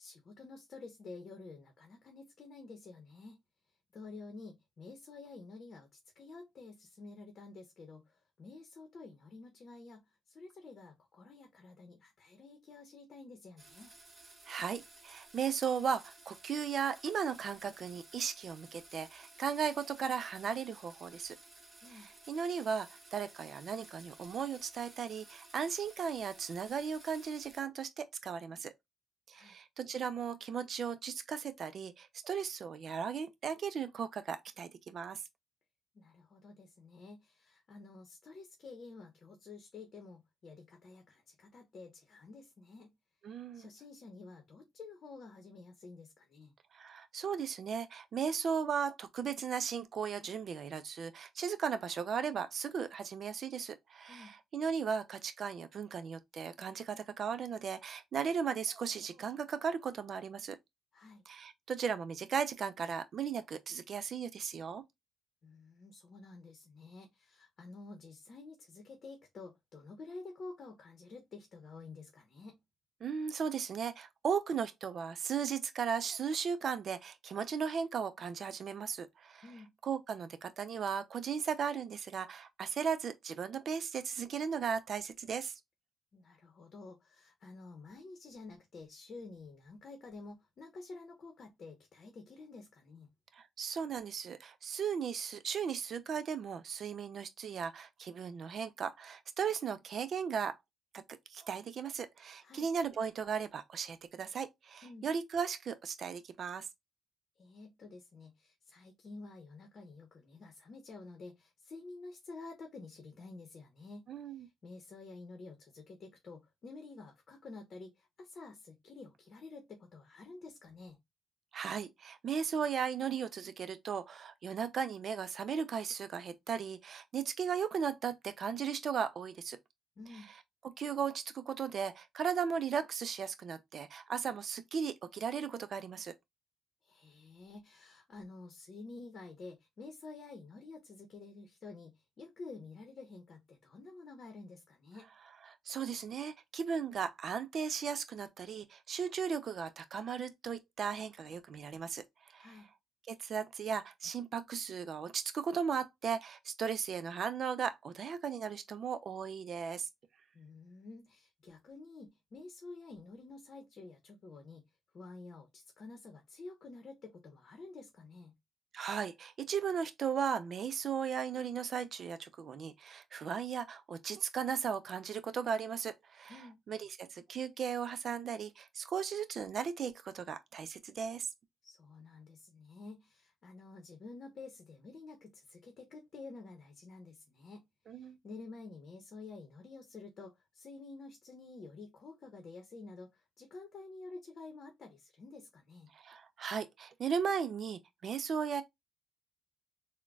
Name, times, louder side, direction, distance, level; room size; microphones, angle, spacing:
voice 1, 0.0-3.4 3.9-13.9 21.8-22.1 29.3-29.5 35.9-42.9 43.5-46.5 54.1-54.3 60.9-61.2 65.4-72.6 79.4-79.7 86.1-93.1 102.4-102.7 104.8-105.1 107.4-114.1 114.3-121.0 130.0-130.3 136.8-145.1 152.4-152.7 160.3-164.6 164.9-168.3 176.3-176.6 181.6-187.6 187.9-195.9, left 3 dB, 50° left, 0.8 m, -50 dB
sound 1, 13.6-27.6, right 2 dB, 30° right, 1.0 m, -56 dB
voice 2, 14.5-21.3 21.9-28.7 29.3-35.2 43.2-43.7 46.7-60.6 61.3-64.8 73.0-79.4 79.8-85.5 93.3-100.6 100.9-101.0 101.3-106.7 114.1-114.5 121.5-129.6 130.6-136.1 145.7-152.0 152.3-152.5 153.1-159.9 168.7-176.4 176.7-181.3 187.9-188.2 195.9-198.6, right 7 dB, 55° right, 0.4 m, -36 dB
3.7 x 2.1 x 2.2 m
cardioid pair, 90°, 0 cm